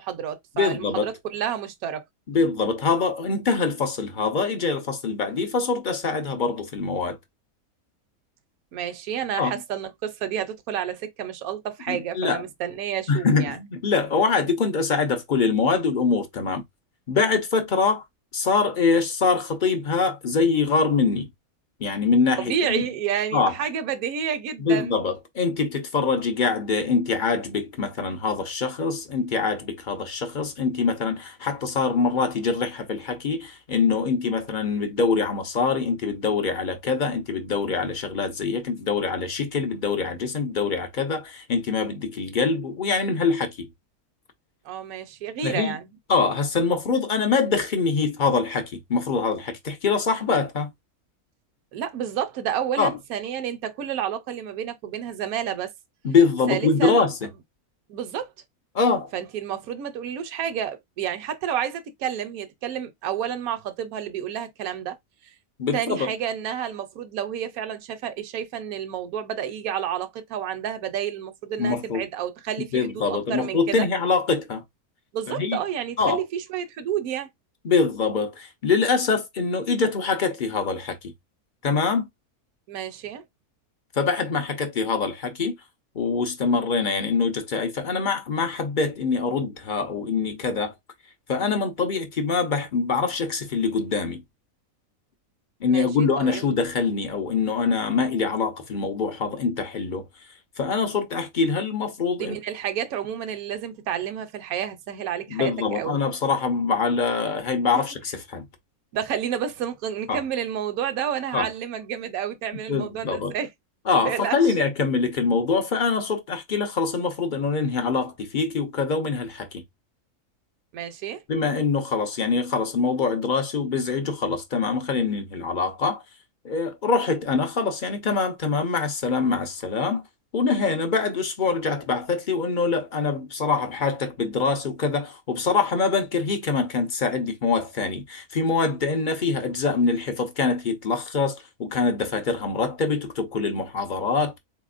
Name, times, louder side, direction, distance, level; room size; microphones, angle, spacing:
voice 1, 0.0-2.0 8.7-13.6 22.4-24.9 44.6-45.9 51.7-55.7 56.5-57.0 57.9-58.3 59.1-65.0 65.2-65.3 65.7-73.9 75.1-77.3 82.7-83.2 95.7-96.4 102.2-106.0 108.9-113.5 114.0-114.5 120.7-121.2, right 9 dB, 75° right, 1.1 m, -30 dB
voice 2, 0.6-1.1 2.3-7.2 9.4-9.5 11.9-12.4 13.1-16.6 17.1-18.0 18.3-21.3 21.8-22.8 23.3-23.5 24.6-43.7 45.4-45.8 46.1-50.7 52.8-52.9 56.0-57.1 58.7-59.1 65.6-66.1 71.6-72.0 72.7-74.6 75.3-75.6 76.0-76.2 77.6-81.1 81.6-82.1 83.9-85.5 86.0-90.7 91.3-94.2 95.6-100.1 100.6-102.4 105.3-108.5 110.1-110.2 111.3-111.5 112.7-113.3 113.9-119.6 121.3-126.0 126.4-130.0 130.3-144.4, left 4 dB, 50° left, 0.6 m, -24 dB
4.0 x 2.9 x 2.4 m
omnidirectional pair, 1.6 m